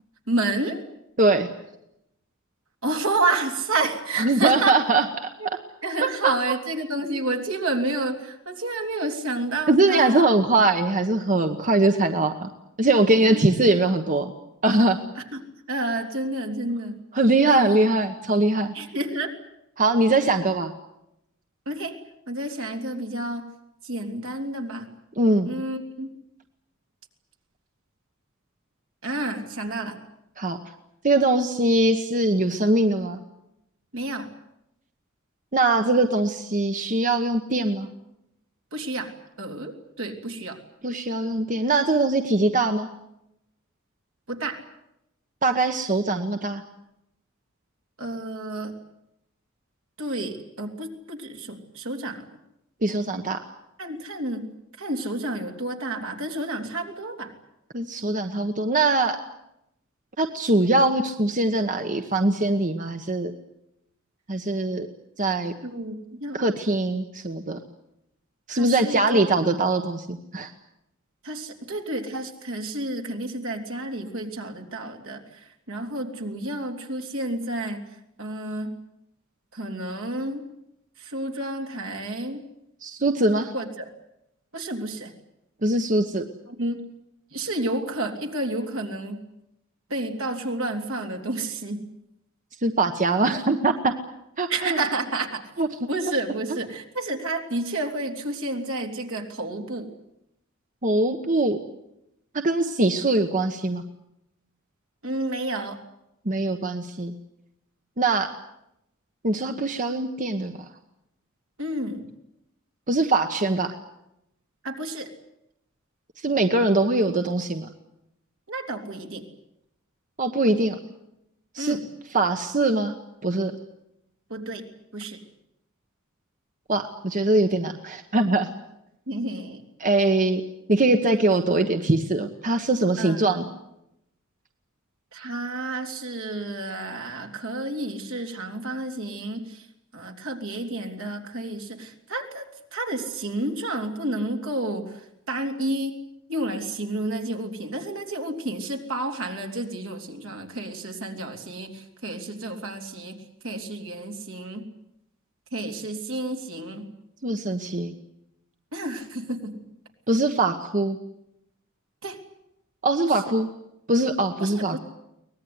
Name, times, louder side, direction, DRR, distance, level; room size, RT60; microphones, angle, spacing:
voice 1, 0.3-0.8 2.8-4.8 5.8-10.2 13.3-13.4 15.3-15.4 15.7-17.0 17.5-17.8 18.7-19.3 21.7-21.9 22.3-23.4 23.9-24.9 25.5-26.1 29.0-30.0 33.9-34.3 38.7-39.1 39.4-39.7 40.0-40.6 44.3-44.6 48.0-48.7 50.0-52.2 53.8-54.5 54.8-57.3 65.6-65.9 66.2-66.4 68.5-69.2 71.2-75.2 75.7-77.8 78.2-78.7 79.5-80.4 81.1-82.4 83.5-83.6 84.5-85.1 86.6-86.8 87.3-89.2 89.9-91.8 94.5-95.4 95.9-99.9 105.0-105.8 111.6-112.0 114.6-115.1 118.5-119.2 121.6-121.8 124.3-124.6 124.9-125.2 129.1-129.6 133.0-133.4 135.1-139.4 139.9-142.4 142.7-144.8 145.3-145.9 146.3-151.7 152.0-153.1 153.4-154.6 155.5-156.8 158.7-159.5 162.0-162.2 164.4-164.8, right 2 dB, 70° right, 3 dB, 3.4 m, -30 dB
voice 2, 4.2-5.1 5.4-5.6 6.0-6.6 9.7-12.5 12.8-14.3 14.6-15.0 17.1-18.7 19.8-20.7 25.2-25.5 30.4-30.6 31.0-33.2 35.5-37.9 40.8-42.9 45.4-46.6 52.8-53.4 57.7-59.2 60.2-63.3 64.3-64.9 65.2-65.5 66.3-67.6 68.5-70.5 82.8-83.5 85.6-86.2 92.6-93.9 94.4-94.8 95.6-95.7 96.5-96.6 100.8-101.6 102.4-103.8 106.2-107.1 108.0-108.3 109.2-110.5 112.9-113.7 116.2-117.7 120.2-120.8 121.5-121.8 122.1-122.9 123.2-123.5 126.7-128.5 129.8-130.4 130.7-133.4 157.2-157.9 160.1-161.0 162.8-163.5 163.9-164.8, right 2 dB, 40° right, 6 dB, 1.2 m, -22 dB
23.5 x 19.5 x 9.6 m, 0.84 s
head